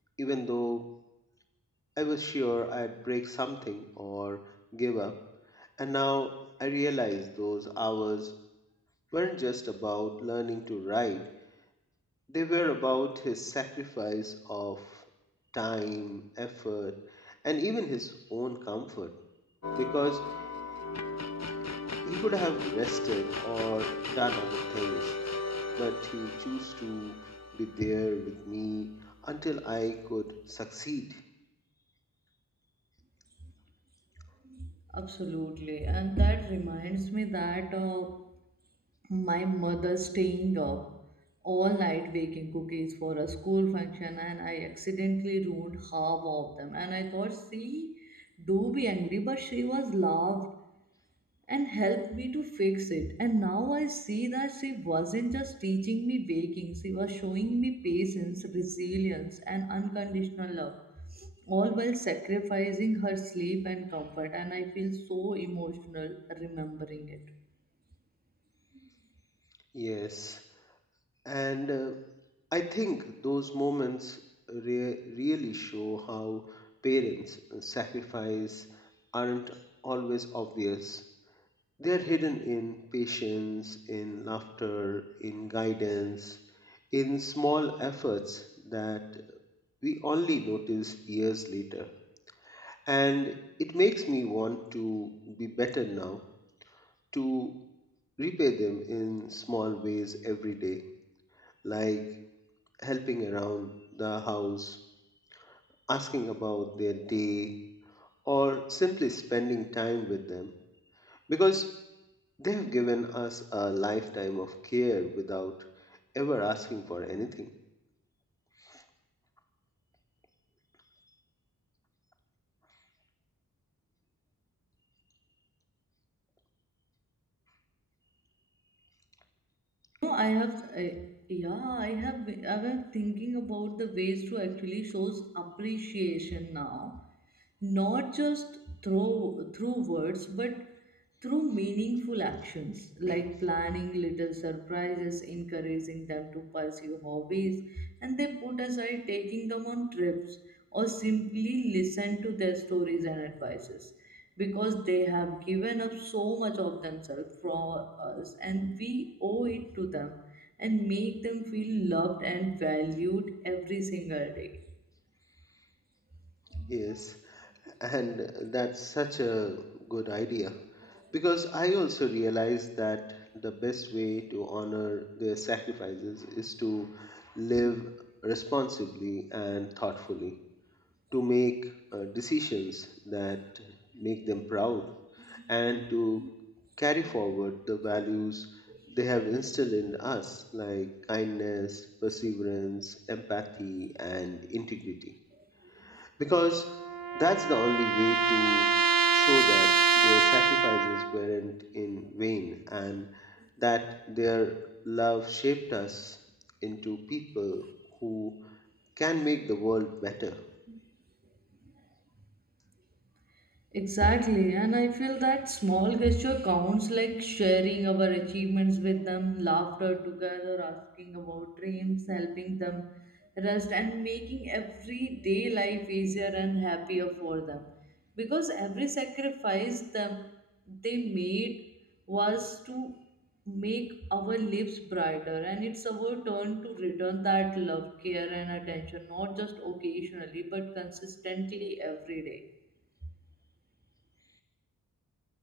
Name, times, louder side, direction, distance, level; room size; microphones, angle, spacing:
voice 1, 0.2-0.8 2.0-4.4 4.7-5.1 5.5-6.3 6.6-8.3 9.1-11.2 12.3-15.0 15.5-19.1 19.8-20.5 22.1-25.2 25.8-27.1 27.5-31.2 69.7-70.4 71.2-71.9 72.5-74.2 74.5-79.6 79.8-81.0 81.8-86.4 86.6-89.2 89.8-91.9 92.4-93.3 93.6-96.2 97.1-97.5 98.2-100.8 101.4-102.0 102.8-104.8 105.3-105.6 105.9-107.5 108.0-110.5 111.1-111.6 112.4-115.5 115.9-117.4 118.6-118.8 166.7-177.9 178.2-180.3 181.1-184.8 185.1-186.2 186.8-188.5 188.9-195.1 195.7-196.6 197.1-198.7 199.1-203.8 204.1-204.5 204.8-206.2 206.6-207.7 208.0-208.5 209.0-210.4, equal, 10° left, 4.5 m, -32 dB
sound 1, 19.6-28.9, left 3 dB, 45° left, 1.5 m, -36 dB
voice 2, 34.9-38.2 39.1-41.0 41.4-50.6 51.5-60.8 61.2-67.2 130.0-137.0 137.6-140.7 141.2-150.4 150.7-164.5 166.5-166.7 170.3-170.4 170.9-171.1 186.2-186.3 199.2-199.3 213.7-223.0 223.4-227.7 228.2-230.3 230.7-231.6 232.1-233.0 233.5-242.4, right 2 dB, 25° right, 2.6 m, -31 dB
sound 2, 196.5-201.2, right 6 dB, 65° right, 1.3 m, -25 dB
25.5 x 24.0 x 9.7 m
wide cardioid pair, 60°, 37 cm